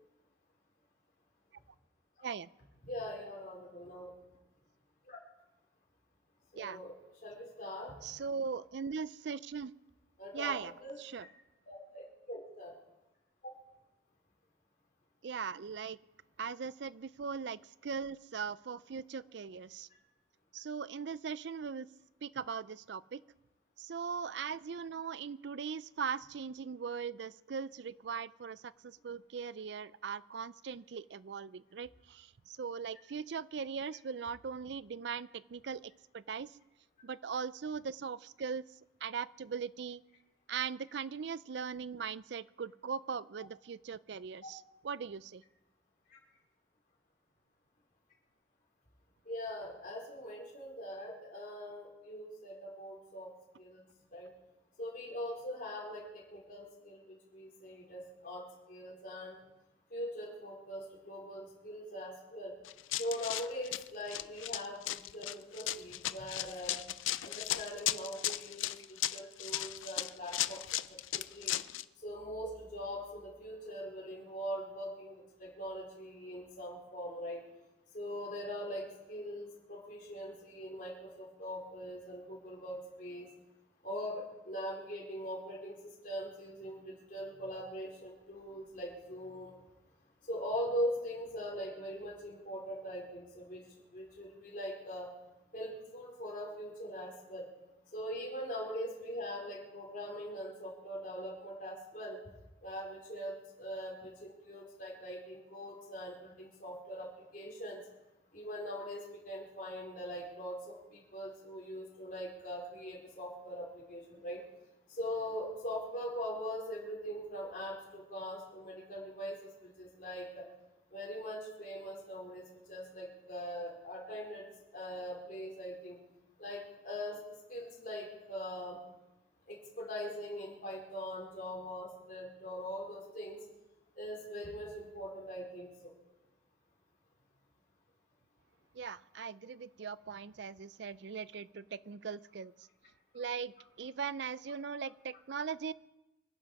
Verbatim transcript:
Yeah, yeah, Yeah, you are audible now. yeah. So, shall we start? So in this session, The yeah, topic yeah, is, sure. uh, like, you can start. Yeah, like as I said before, like skills uh, for future careers. So in this session, we will speak about this topic. So as you know, in today's fast-changing world, the skills required for a successful career are constantly evolving, right? So like future careers will not only demand technical expertise, but also the soft skills, adaptability, and the continuous learning mindset could cope up with the future careers. What do you say? Yeah, as you mentioned that, uh, you said about soft skills, right? So we also have like technical skill, which we say it as art skills and future focused global skills as well. So nowadays, like we have digital literacy, where uh, understanding how to use digital tools and platforms effectively. So most jobs in the future will involve working with technology in some form, right? So there are like skills, proficiency in Microsoft Office and Google Workspace, or navigating operating systems using digital collaboration tools like Zoom. So all those things are like very much important, I think. So which which will be like uh, helpful for our future as well. So even nowadays we have like programming and software development as well, uh, which helps, uh, which includes like writing codes and building software applications. Even nowadays we can find uh, like lots of people who used to like uh, create a software application, right? So software powers everything from apps to cars to medical devices, which is like uh, very much famous nowadays, which has like uh, attained its uh, place, I think. Like uh, s- skills like uh, expertising in Python, Java, script, or all those things is very much important, I think so. Yeah, I agree with your points as you said related to technical skills. Like even as you know, like technology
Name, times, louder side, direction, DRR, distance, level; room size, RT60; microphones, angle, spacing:
voice 1, 2.8-4.1 5.1-5.2 6.5-6.9 7.2-7.9 10.2-10.9 11.2-11.3 11.7-12.7 13.4-13.5 49.3-53.3 53.6-53.8 54.1-54.3 54.8-56.0 56.3-57.0 57.3-59.4 59.9-62.5 63.0-66.8 67.2-70.6 71.1-71.5 72.0-77.4 77.9-83.3 83.8-85.8 86.0-89.6 90.3-93.6 93.9-95.1 95.5-97.5 97.9-102.2 102.6-107.8 108.3-114.4 114.9-120.4 120.9-124.5 124.7-126.0 126.4-127.2 127.5-128.8 129.5-133.4 134.0-135.9, equal, 45° left, -4 dB, 4.3 m, -42 dB
voice 2, 8.0-9.7 10.3-10.7 11.0-11.3 15.2-16.0 16.4-19.9 20.5-21.9 22.2-23.2 23.8-36.5 37.0-38.6 39.0-40.0 40.5-45.4 138.7-142.5 143.1-145.7, right 6 dB, 65° right, 19 dB, 0.4 m, -40 dB
Run, 62.6-71.8, left 14 dB, 90° left, 0.5 m, -36 dB
25.5 x 11.0 x 4.8 m, 1.0 s
head